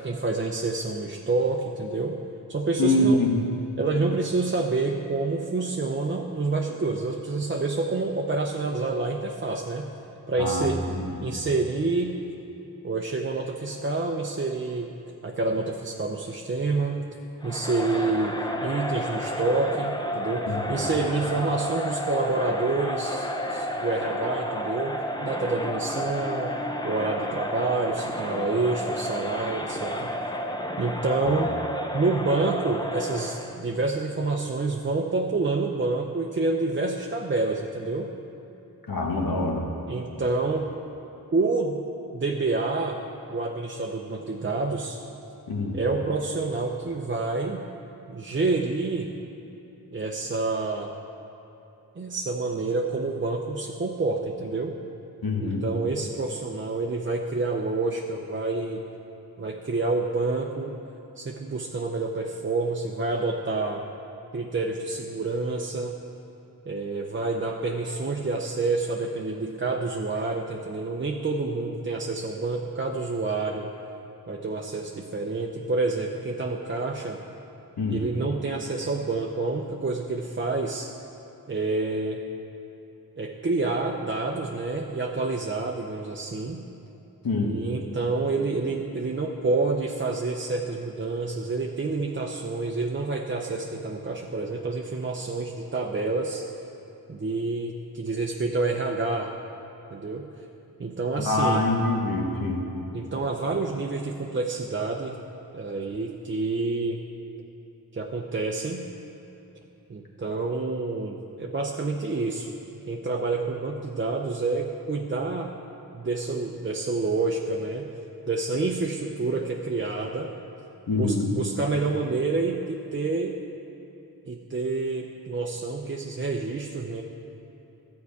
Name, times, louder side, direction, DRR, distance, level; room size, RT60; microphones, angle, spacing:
voice 1, 0.0-2.2 2.5-3.2 3.8-9.9 10.3-10.8 11.2-12.2 12.8-14.9 15.2-17.1 17.4-26.6 26.8-30.1 30.8-31.5 31.9-38.1 39.9-40.7 41.3-41.8 42.1-43.0 43.3-45.0 45.7-47.6 48.1-49.1 49.9-50.9 52.0-54.8 55.4-58.8 59.4-60.7 61.2-63.9 64.3-66.0 66.7-73.7 74.3-77.2 77.9-80.9 81.5-82.2 83.2-86.6 87.4-96.5 97.1-99.3 99.9-100.3 100.8-101.6 102.9-105.2 105.5-107.0 107.9-108.9 109.9-112.6 112.9-115.5 115.9-117.9 118.3-120.3 121.0-123.4 124.3-127.0, right 3 dB, 30° right, 1 dB, 0.6 m, -28 dB
voice 2, 2.8-3.4 10.4-11.4 20.5-20.9 31.2-31.5 38.9-39.7 45.5-45.8 55.2-55.7 77.8-78.0 87.2-87.6 101.2-102.7 120.9-121.3, left 2 dB, 65° left, 0 dB, 1.4 m, -25 dB
Crowd, 17.4-33.6, equal, 10° left, 0.7 m, -31 dB
12.0 x 4.8 x 8.3 m, 2.9 s
cardioid pair, 55°, 38 cm